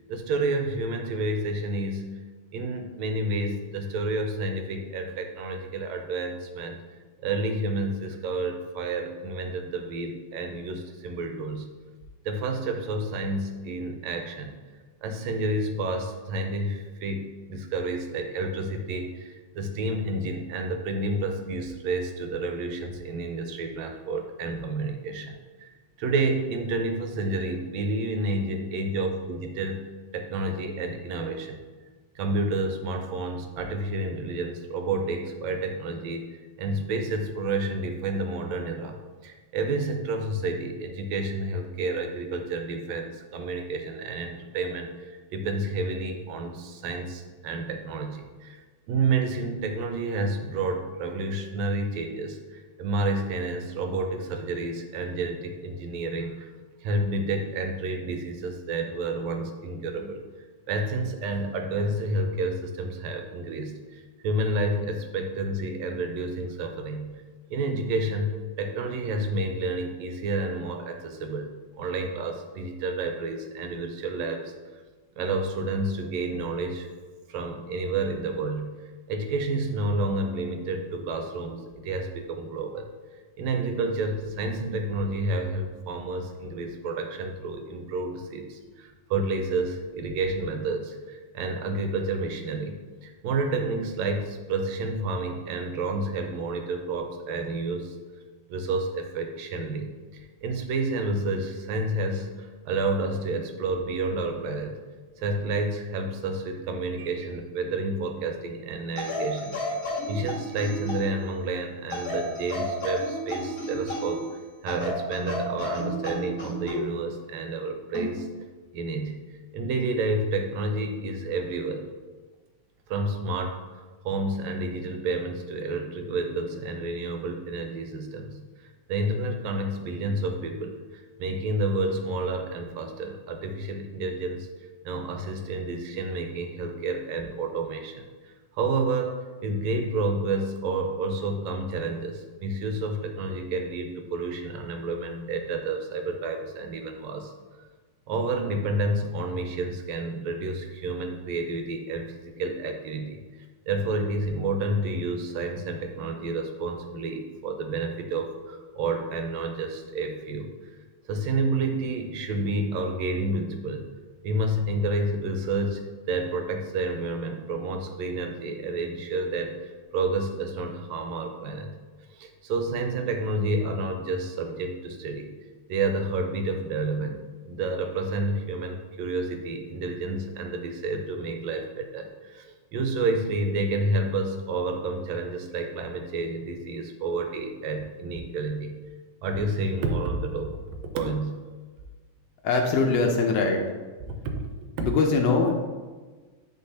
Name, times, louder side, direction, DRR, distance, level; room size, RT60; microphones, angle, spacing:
voice 1, 0.1-2.2 2.5-6.8 7.2-11.7 12.3-14.5 15.0-25.7 26.0-31.6 32.2-39.0 39.2-56.5 56.8-60.2 60.7-67.1 67.5-71.5 71.8-74.5 75.2-76.9 77.3-78.7 79.1-82.9 83.4-92.8 93.0-98.0 98.5-104.8 105.2-109.8 110.1-118.3 118.7-119.2 119.5-121.8 122.9-123.6 124.1-134.5 134.9-147.3 148.1-153.2 153.7-160.5 161.1-163.9 164.2-171.7 172.1-175.3 175.7-188.7 189.2-190.6 190.9-191.4 194.1-194.5 194.8-194.9, right 2 dB, 80° right, 5 dB, 1.8 m, -30 dB
sound 1, 108.9-111.2 111.9-114.3 114.7-116.9 117.9-118.2, equal, 30° left, 2.1 m, -32 dB
voice 2, 192.4-193.6 194.8-195.5, left 4 dB, 75° left, 2 dB, 1.5 m, -22 dB
10.5 x 4.0 x 2.8 m, 1.4 s
omnidirectional pair, 3.4 m